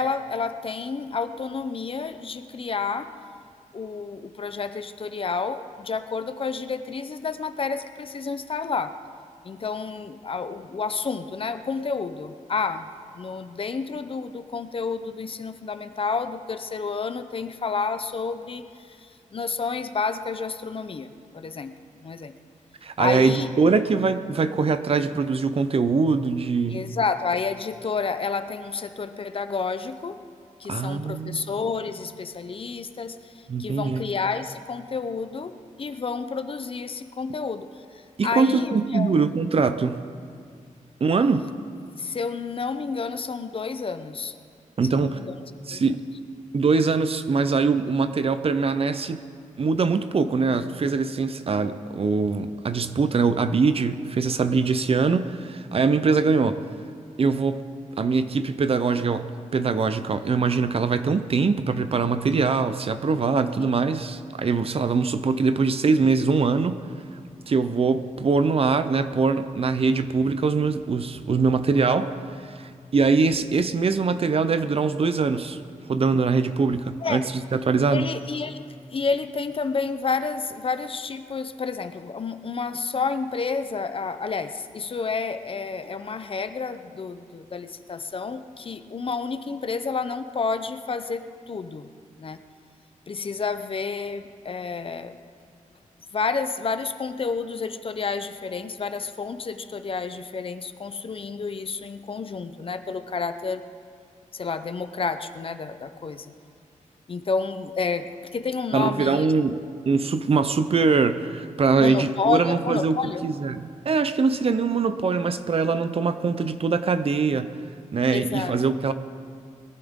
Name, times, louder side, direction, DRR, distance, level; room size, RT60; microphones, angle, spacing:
voice 1, 0.0-3.1 3.7-9.0 9.4-12.9 13.1-21.7 22.0-22.3 23.0-23.5 26.7-30.2 30.6-39.1 42.0-44.4 44.9-45.8 63.6-63.7 77.0-77.2 77.9-78.6 78.9-91.9 92.2-92.4 93.1-95.2 96.1-103.6 104.3-106.3 107.1-109.3 111.8-113.2 118.1-118.5, left 4 dB, 40° left, 10 dB, 0.6 m, -30 dB
voice 2, 22.8-26.8 30.7-31.5 33.5-34.0 38.2-40.0 41.0-41.5 44.8-45.2 45.7-46.0 46.5-49.2 49.6-56.6 57.2-57.7 58.0-59.3 59.5-66.8 67.5-75.6 75.9-77.2 77.5-78.1 108.7-117.5 117.9-118.9, right 4 dB, 45° right, 11 dB, 0.6 m, -23 dB
21.5 x 14.5 x 3.6 m, 2.3 s
wide cardioid pair, 175°, 14 cm